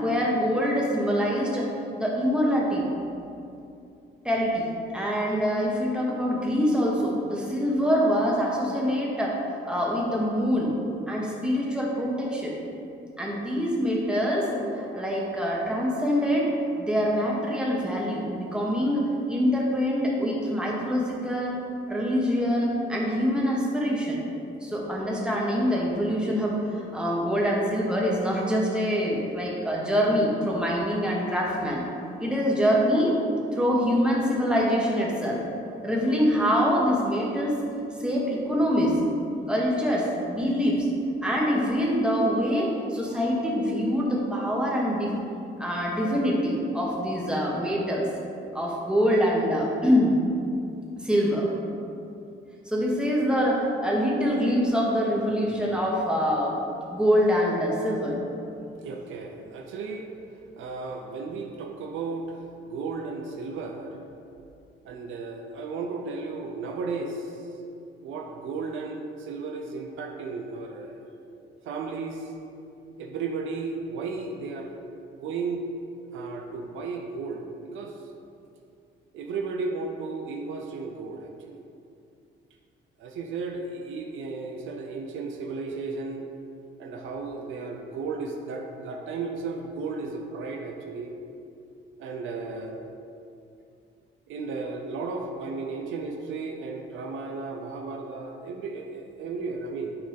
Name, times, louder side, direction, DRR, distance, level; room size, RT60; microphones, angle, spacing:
voice 1, 0.0-1.7 2.0-2.8 4.2-4.7 4.9-10.8 11.1-12.5 13.2-21.5 21.9-24.2 24.6-31.8 32.2-33.1 33.5-35.4 35.8-38.9 39.5-40.9 41.2-45.1 45.6-48.1 48.5-50.1 51.0-51.5 52.6-56.6 56.9-58.2, equal, 5° right, -4 dB, 1.5 m, -25 dB
voice 2, 58.8-60.1 60.6-64.0 64.8-67.3 68.0-71.0 71.7-72.3 73.0-74.7 75.2-75.6 76.1-77.5 77.7-77.9 79.1-81.6 83.0-86.3 86.8-91.1 92.0-92.8 94.3-100.0, right 4 dB, 80° right, 3 dB, 0.7 m, -34 dB
9.2 x 4.3 x 3.7 m, 2.6 s
cardioid pair, 90°, 20 cm